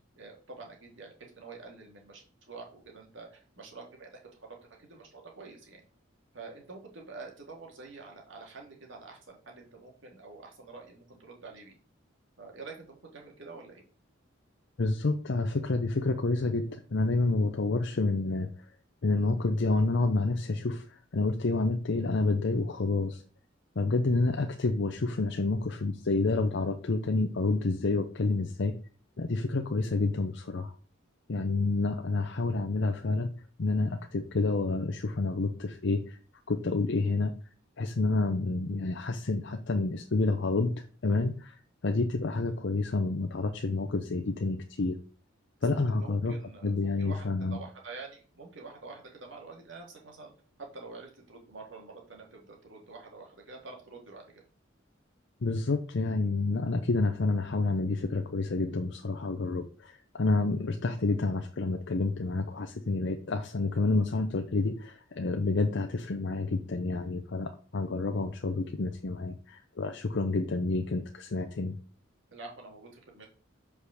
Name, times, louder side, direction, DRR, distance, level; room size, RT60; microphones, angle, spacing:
voice 1, 0.2-4.5 4.8-5.9 6.3-11.8 12.4-13.8 46.0-50.3 50.6-54.2 72.3-73.3, right 3 dB, 70° right, 0 dB, 2.3 m, -47 dB
voice 2, 14.8-18.5 19.0-23.2 23.8-28.7 29.2-30.7 31.3-33.3 33.6-36.2 36.5-37.3 37.8-41.6 41.8-45.0 45.6-46.4 46.6-47.6 55.4-71.8, left 3 dB, 60° left, 5 dB, 0.6 m, -29 dB
5.3 x 4.9 x 6.3 m, 0.41 s
head